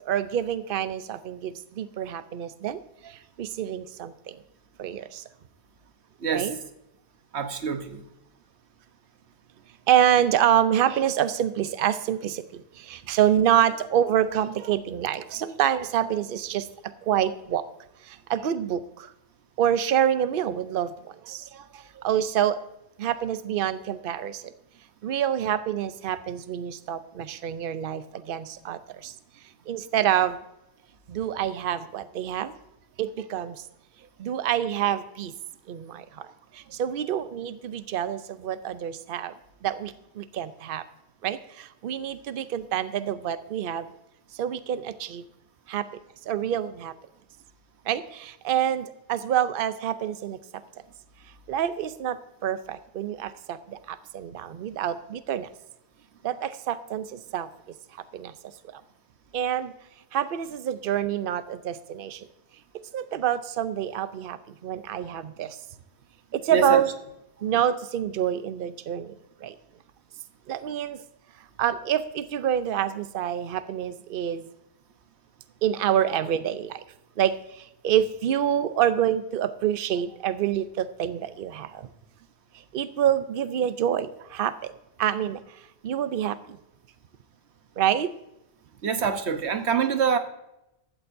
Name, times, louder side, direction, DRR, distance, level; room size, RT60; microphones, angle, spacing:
voice 1, 0.0-4.4 4.8-5.2 6.3-6.6 9.9-17.7 18.0-19.1 19.6-22.6 23.0-24.5 25.0-29.1 29.7-30.4 31.1-32.5 33.0-33.6 34.2-35.3 35.7-36.3 36.5-39.3 39.6-40.8 41.2-43.9 44.3-45.2 45.7-45.9 46.3-46.9 47.9-50.6 51.5-55.5 56.2-57.5 58.1-58.3 58.7-58.8 59.3-59.7 60.1-62.3 62.9-65.6 66.3-66.9 67.4-69.1 69.4-69.5 70.5-71.0 71.6-74.5 75.6-76.8 77.2-81.9 82.7-84.7 85.0-85.4 85.8-86.6 87.8-88.1, right 10 dB, 60° right, 13 dB, 0.8 m, -27 dB
voice 2, 7.3-8.0 66.5-66.8 88.8-90.2, right 6 dB, 85° right, 8 dB, 1.2 m, -25 dB
15.0 x 13.0 x 2.6 m, 0.88 s
omnidirectional pair, 1.1 m